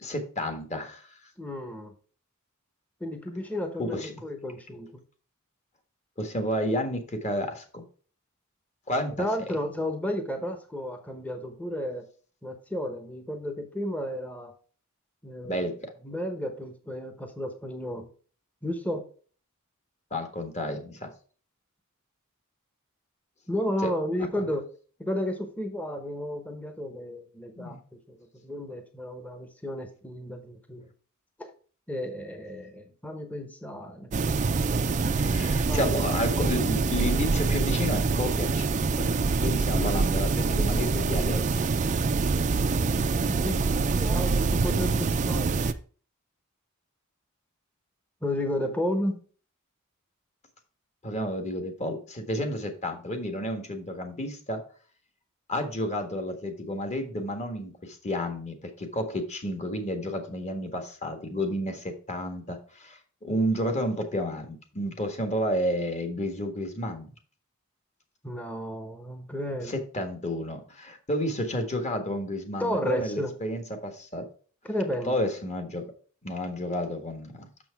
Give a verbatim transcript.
settanta. Mm. Quindi più vicino a tornare poi con cinque. Possiamo a Yannick Carrasco. quarantasei. Tra l'altro, se non sbaglio, Carrasco ha cambiato pure nazione. Mi ricordo che prima era eh, belga. belga e poi è passato a spagnolo. Giusto? Al contrario, mi sa. No, no, sì. no, mi ricordo, ricordo che su FIFA avevo cambiato le, le tappe, cioè praticamente c'era una versione standard in cui... E fammi pensare. Siamo all'inizio più vicino al Coppia cinque, quindi stiamo parlando della settima di adesso. Rodrigo De Paul? Parliamo di Rodrigo De Paul, settecentosettanta, quindi non è un centrocampista. Ha giocato all'Atletico Madrid, ma non in questi anni, perché Koch è cinque, quindi ha giocato negli anni passati. Godin è settanta. Un giocatore un po' più avanti. Possiamo provare Grisou Griezmann. No, non credo. settantuno. L'ho visto, ci ha giocato con Griezmann. Torres. Nell'esperienza passata. Che ne pensi? Torres non ha, gioca- non ha giocato con,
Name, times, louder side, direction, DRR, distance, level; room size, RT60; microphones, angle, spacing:
voice 1, 0.0-1.1 3.8-4.1 6.2-7.8 8.9-9.3 15.4-15.9 20.1-21.1 23.8-23.9 24.4-24.5 27.6-27.8 35.1-38.6 38.9-39.1 39.4-41.6 51.0-54.6 55.5-67.1 69.6-74.3 75.0-75.8 76.2-77.5, equal, 30° left, 6 dB, 1.5 m, -31 dB
voice 2, 1.4-1.9 3.0-4.9 9.2-12.0 12.4-14.5 15.2-15.7 16.0-18.1 18.6-19.0 23.5-24.6 25.0-27.8 28.1-28.2 28.4-30.9 31.4-31.5 31.9-34.1 35.7-36.2 39.7-40.0 43.3-43.6 44.0-45.7 48.2-49.2 68.2-69.7 72.6-73.3 74.6-75.1, left 1 dB, 5° left, 5 dB, 0.9 m, -32 dB
sound 1, 34.1-45.7, right 4 dB, 35° right, 0.4 m, -25 dB
6.6 x 6.1 x 4.6 m, 0.41 s
head